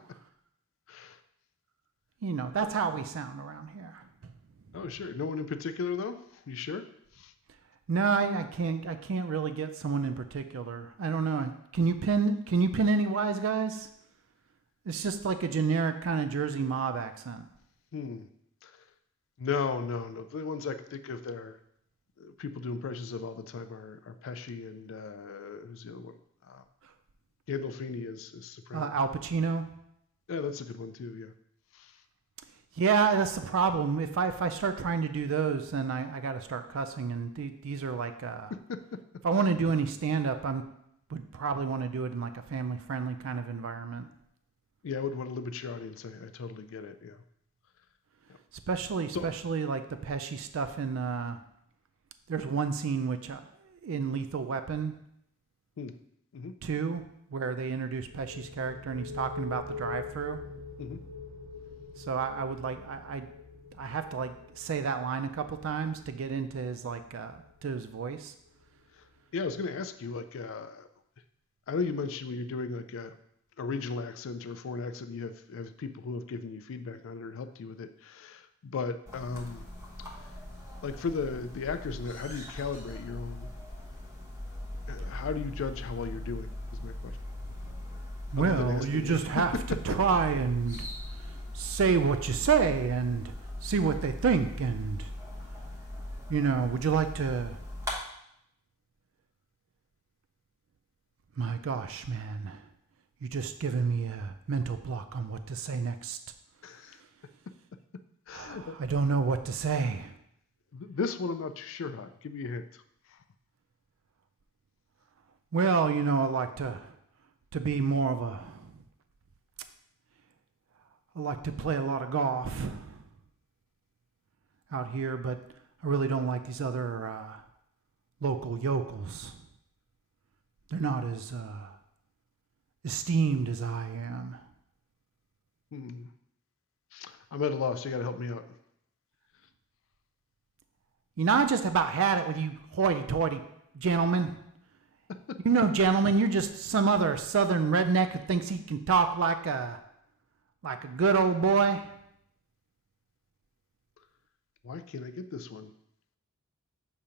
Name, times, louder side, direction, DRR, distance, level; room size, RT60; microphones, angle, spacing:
voice 1, 0.9-1.2 2.6-2.7 4.7-6.2 6.5-6.9 7.1-7.3 17.9-18.3 18.6-18.7 19.4-21.6 22.2-26.1 26.5-26.6 27.5-28.9 30.3-31.3 31.7-31.9 38.7-39.0 44.8-47.2 49.1-49.3 55.8-56.0 56.3-56.5 60.8-61.0 69.3-70.9 71.7-73.2 73.6-79.7 80.0-80.1 80.8-83.5 84.9-86.5 86.8-87.1 88.4-90.0 106.6-107.0 108.3-108.8 110.7-112.6 113.1-113.2 135.7-136.1 136.9-138.5 145.1-145.4 154.6-155.7, left 5 dB, 60° left, 10 dB, 0.4 m, -36 dB
voice 2, 2.2-4.0 7.9-13.9 14.9-17.5 28.7-29.6 32.8-38.5 39.2-40.6 41.1-44.1 48.7-51.4 52.3-53.4 53.8-54.9 56.6-57.0 57.3-60.4 62.1-63.3 63.8-68.3 88.3-89.6 89.9-90.9 91.5-93.3 93.6-95.1 96.3-97.6 101.4-102.6 103.2-106.2 108.3-110.1 115.5-116.9 117.5-118.7 121.2-123.0 124.7-125.4 125.8-127.4 128.2-129.4 130.7-131.8 132.8-134.4 141.2-143.4 143.7-144.4 145.4-149.8 150.6-151.9, right 5 dB, 65° right, 10 dB, 0.4 m, -29 dB
sound 1, 57.9-69.4, left 4 dB, 90° right, 1.2 m, -45 dB
sound 2, 79.1-98.0, left 1 dB, 15° right, 0.9 m, -40 dB
7.0 x 2.8 x 5.0 m, 0.74 s
head